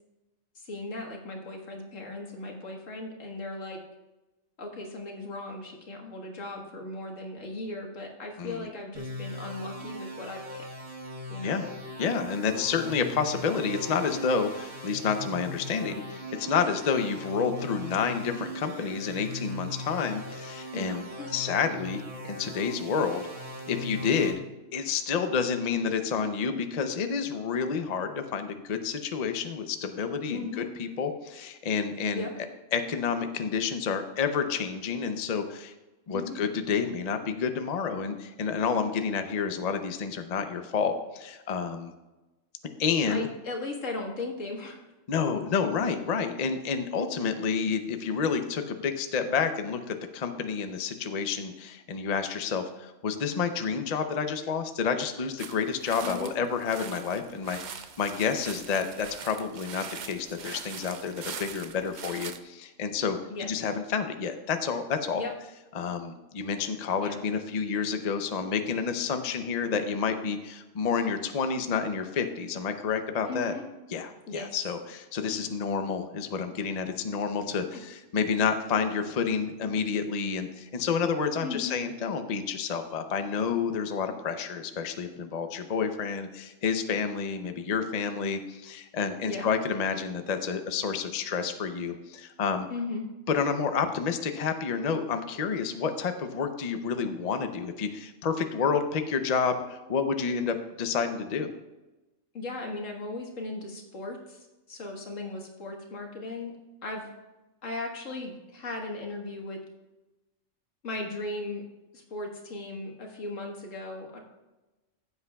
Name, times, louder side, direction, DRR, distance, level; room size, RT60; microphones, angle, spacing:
voice 1, 0.6-3.8 4.6-11.0 11.3-11.6 20.7-21.4 30.3-30.7 32.1-32.4 36.1-36.4 43.1-44.8 56.0-56.3 63.3-63.5 65.1-65.3 67.0-67.2 73.3-73.7 74.3-74.5 81.4-81.8 89.2-89.5 92.7-93.1 102.3-106.5 106.8-107.1 107.6-109.6 110.8-111.6 111.9-114.2, left 2 dB, 80° left, 1 dB, 1.9 m, -37 dB
sound 1, 9.0-24.3, equal, 75° right, 1.8 m, -40 dB
voice 2, 12.0-21.0 21.3-23.3 23.7-24.4 24.7-32.3 32.7-35.7 36.1-41.9 42.8-43.2 45.1-63.2 63.5-65.2 65.7-73.5 73.9-92.7 93.3-101.5, left 6 dB, 45° left, 7 dB, 0.6 m, -29 dB
sound 2, 55.4-62.4, right 7 dB, 55° right, 0.5 m, -42 dB
14.5 x 8.2 x 2.3 m, 1.1 s
omnidirectional pair, 1.3 m